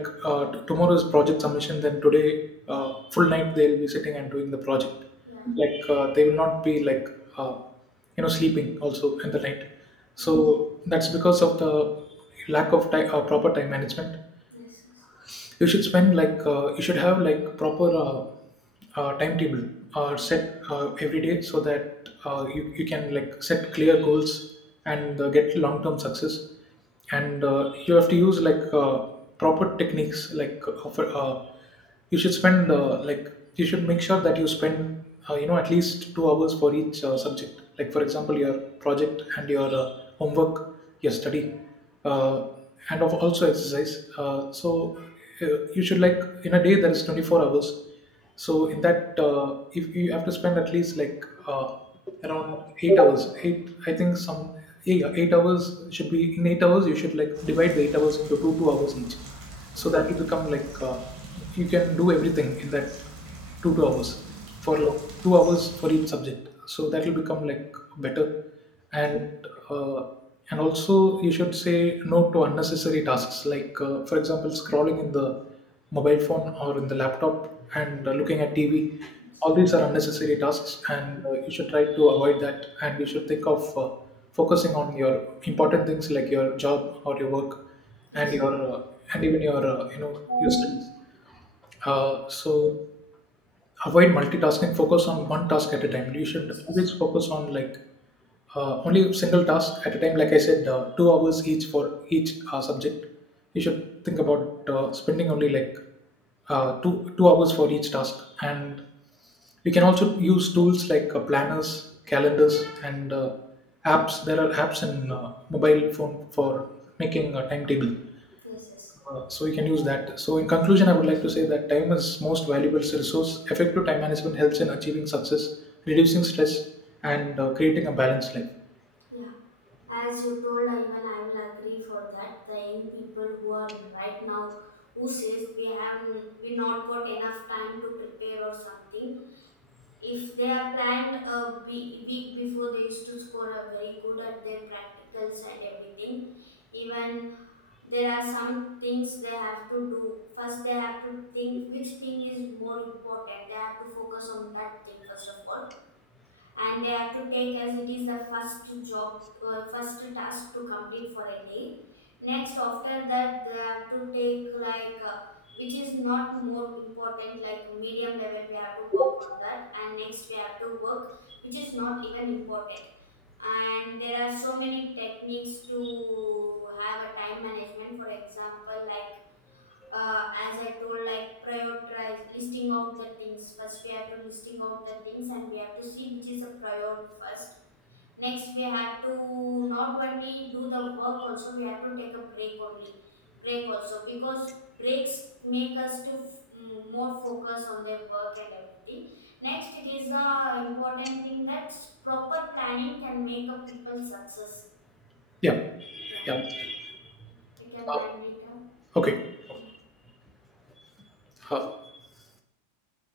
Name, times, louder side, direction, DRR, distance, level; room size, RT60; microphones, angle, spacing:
voice 1, 0.0-2.4 2.7-4.9 5.5-7.0 7.3-7.6 8.2-9.6 10.2-11.9 12.4-14.1 15.3-18.2 18.9-19.7 19.9-21.8 22.2-24.4 24.9-26.4 27.1-29.0 29.4-31.4 32.1-33.2 33.6-34.9 35.2-37.5 37.8-40.5 41.0-41.5 42.0-42.4 42.8-45.1 45.3-47.7 48.4-51.1 51.4-51.7 52.2-54.5 54.9-59.1 59.8-61.0 61.5-62.9 63.6-64.2 64.6-65.0 65.2-66.4 66.7-67.6 68.0-68.3 68.9-69.2 69.6-70.0 70.5-75.4 75.9-77.4 77.7-79.1 79.4-83.9 84.4-87.5 88.1-88.8 89.1-90.8 91.8-92.7 93.8-97.7 98.5-102.9 103.5-103.8 104.0-105.6 106.5-108.8 109.6-113.3 113.8-116.6 117.0-117.9 119.1-125.5 125.9-126.6 127.0-128.4 155.2-155.3 168.9-169.1 205.4-207.0 207.9-208.0 208.9-209.2 209.5-209.6 211.4-211.7, left 1 dB, 5° left, 4 dB, 0.3 m, -23 dB
voice 2, 14.5-15.0 20.2-20.3 52.5-52.6 59.7-59.9 64.6-64.9 69.0-69.1 79.3-79.4 81.0-81.1 88.1-88.3 89.0-89.2 90.3-90.7 96.4-96.9 118.4-118.9 129.1-129.3 129.9-139.5 140.0-147.5 147.8-155.7 156.4-171.2 171.4-172.8 173.4-179.1 179.6-187.4 188.2-192.9 193.4-204.6 206.1-206.3 207.6-208.6 209.5-209.7, left 1 dB, 85° left, 0 dB, 0.5 m, -33 dB
sound 1, 57.3-66.1, right 2 dB, 35° right, 0.6 m, -42 dB
2.7 x 2.3 x 2.6 m, 0.78 s
figure-of-eight pair, 90°, 0 cm